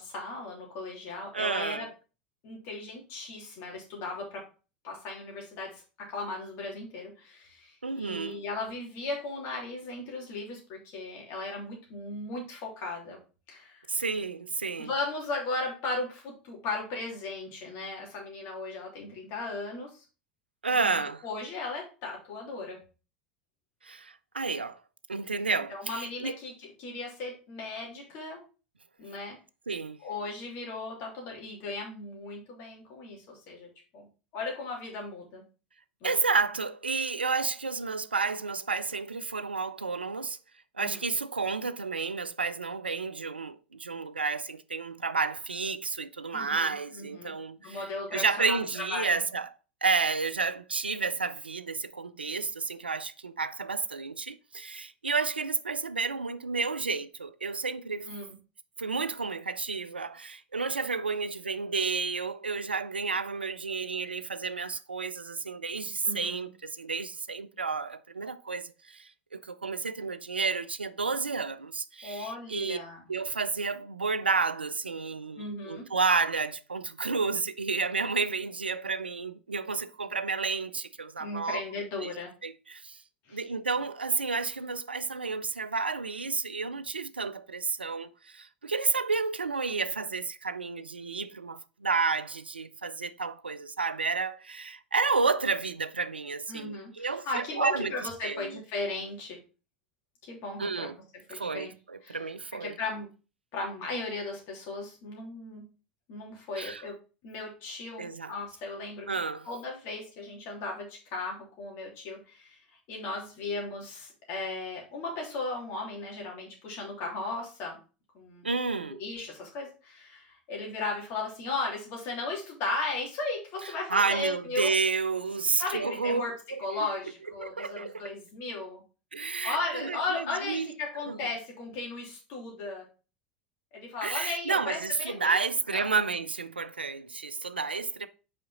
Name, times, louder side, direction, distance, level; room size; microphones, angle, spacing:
voice 1, 0.0-1.9 2.4-4.5 4.8-13.2 13.5-13.9 14.8-20.0 20.7-22.8 25.7-28.4 29.0-29.4 30.0-34.1 34.3-35.4 36.0-36.2 40.8-41.0 46.3-47.3 47.6-48.6 48.9-49.2 58.1-58.4 66.0-66.5 72.0-73.0 75.3-75.9 81.2-82.3 83.2-83.4 96.5-99.4 100.2-101.7 102.0-102.2 102.6-103.1 103.5-105.6 106.1-107.0 107.2-109.1 109.4-117.8 118.1-118.5 118.9-124.7 125.6-126.3 126.6-128.8 129.4-132.9 133.7-135.4 135.7-136.0, left 3 dB, 50° left, 3.1 m, -36 dB
voice 2, 1.3-1.9 7.8-8.4 13.9-14.9 20.6-21.2 23.8-24.8 25.1-26.4 29.7-30.0 36.0-40.4 40.8-47.9 48.1-49.5 49.8-58.1 58.8-72.8 73.1-81.6 82.0-82.1 82.4-83.0 83.3-97.9 98.2-98.6 100.6-100.9 101.3-102.8 106.6-106.8 108.0-108.3 109.1-109.5 118.4-119.0 123.6-126.2 126.5-126.6 127.4-128.0 129.1-130.7 131.0-131.2 134.0-138.1, right 4 dB, 85° right, 0.4 m, -31 dB
5.7 x 5.1 x 3.7 m
figure-of-eight pair, 80°, 5 cm